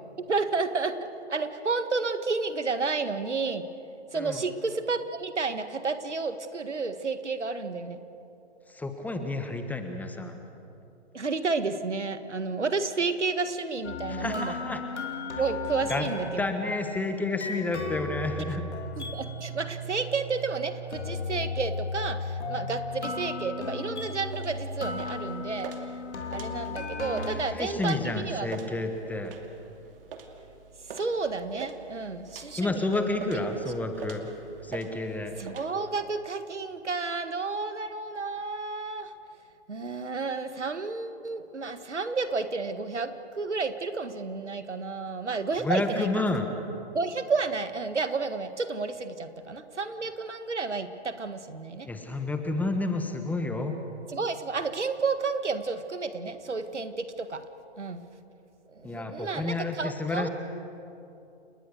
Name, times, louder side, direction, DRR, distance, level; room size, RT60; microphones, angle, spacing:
voice 1, 0.2-3.7 4.1-8.0 11.1-15.0 15.3-16.4 19.0-25.9 26.3-28.5 30.9-33.4 35.4-39.1 39.7-46.2 46.9-51.9 54.1-57.4 57.8-58.0 58.7-60.3, right 4 dB, 85° right, 10 dB, 1.8 m, -31 dB
voice 2, 8.7-10.4 14.1-14.8 15.9-16.0 16.4-18.6 27.2-29.3 32.6-34.2 34.6-35.3 45.6-46.5 51.9-53.8 58.8-60.3, left 2 dB, 5° left, 6 dB, 1.3 m, -30 dB
sound 1, 13.8-27.4, left 3 dB, 80° left, 3.2 m, -35 dB
sound 2, 24.3-35.7, right 5 dB, 50° right, 2.6 m, -44 dB
30.0 x 19.0 x 6.6 m, 2.7 s
figure-of-eight pair, 130°, 34 cm